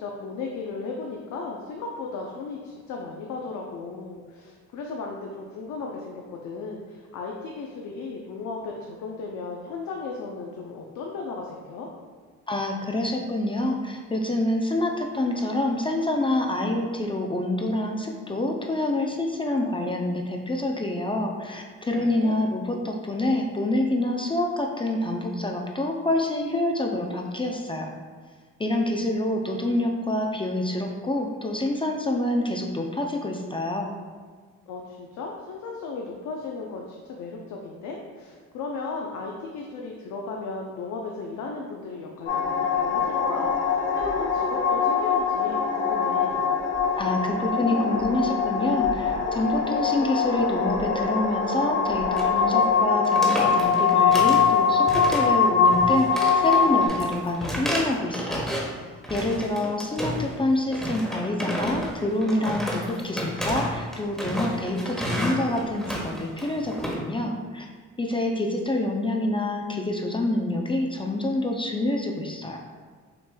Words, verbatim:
진짜 모내기를 해보니까 생각보다 손이 진짜 많이 가더라고. 그래서 말인데 좀 궁금한 게 생겼거든. 아이티 기술이 농업에 적용되면 현장에서는 좀 어떤 변화가 생겨? 아, 그러셨군요. 요즘은 스마트팜처럼 센서나 아이오티로 온도랑 습도, 토양을 실시간 관리하는 게 대표적이에요. 드론이나 그래? 로봇 덕분에 모내기나 수확 같은 반복 작업도 훨씬 효율적으로 바뀌었어요. 이런 기술로 노동력과 비용이 줄었고 또 생산성은 계속 높아지고 있어요. 아, 진짜? 생산성이 높아지는 건 진짜 매력적인데? 그러면 아이티 기술이 들어가면 농업에서 일하는 분들의 역할도 많이 달라질까? 새로운 직업도 생기는지 궁금해. 아, 그 부분이 궁금하셨군요. 정보통신 기술이 농업에 들어오면서 데이터 분석과 자동화 장비 관리, 또 소프트웨어 운영 등 새로운 역할이 많이 생겨나고 있어요. 예를 들어 스마트팜 시스템 관리자나 드론이랑 로봇 기술자, 또 농업 데이터 전문가 같은 직업이 필요해졌거든요. 이제 디지털 역량이나 기계 조작 능력이 점점 더 중요해지고 있어요.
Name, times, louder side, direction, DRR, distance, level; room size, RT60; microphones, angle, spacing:
voice 1, 0.0-11.9 22.0-22.4 34.7-46.4 59.1-59.8, left 4 dB, 75° left, 0 dB, 0.5 m, -36 dB
voice 2, 12.5-27.9 28.6-33.9 47.0-58.5 59.1-67.7 68.0-72.6, left 1 dB, 15° left, 1 dB, 0.4 m, -27 dB
sound 1, 42.3-56.9, left 6 dB, 40° left, 0.9 m, -23 dB
sound 2, 52.1-52.4 52.6-52.8 53.0-54.5 54.9-55.4 55.7-58.7 59.0-60.4 60.7-66.9, equal, ahead, 1.0 m, -31 dB
6.0 x 3.1 x 2.2 m, 1.5 s
cardioid pair, 90°, 30 cm